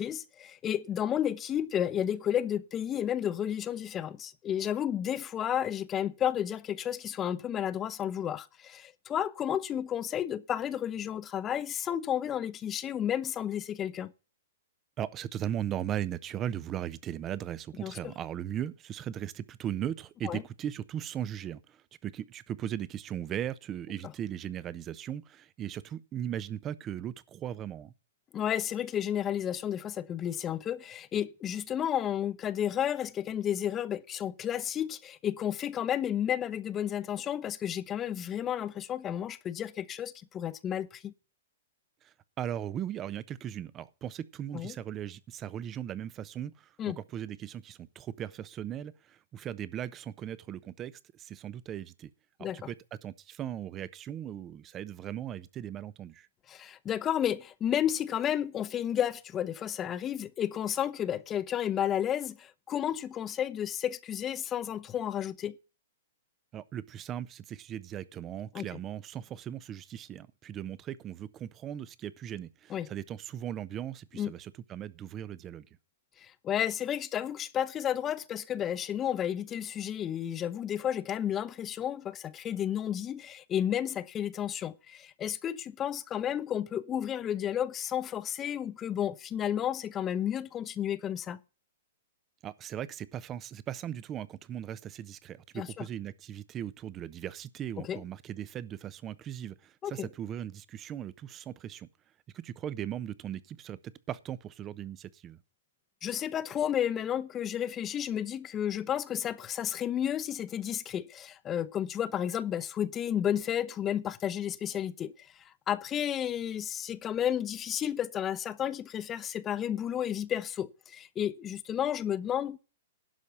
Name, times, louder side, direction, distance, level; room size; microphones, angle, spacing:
voice 1, 0.0-14.1 17.8-17.9 20.2-20.4 28.3-41.1 44.5-44.7 46.8-47.0 52.4-52.6 56.5-65.6 68.5-68.7 72.7-72.9 74.2-74.3 76.2-91.4 95.5-95.8 97.8-98.0 99.8-100.1 106.0-115.3 115.7-122.6, left 10 dB, 25° left, 0.8 m, -32 dB
voice 2, 15.0-27.9 42.0-52.1 52.4-56.3 66.5-75.7 92.4-101.9 102.3-105.4, right 10 dB, 25° right, 0.7 m, -38 dB
11.5 x 5.4 x 7.4 m
hypercardioid pair, 130°, 0 cm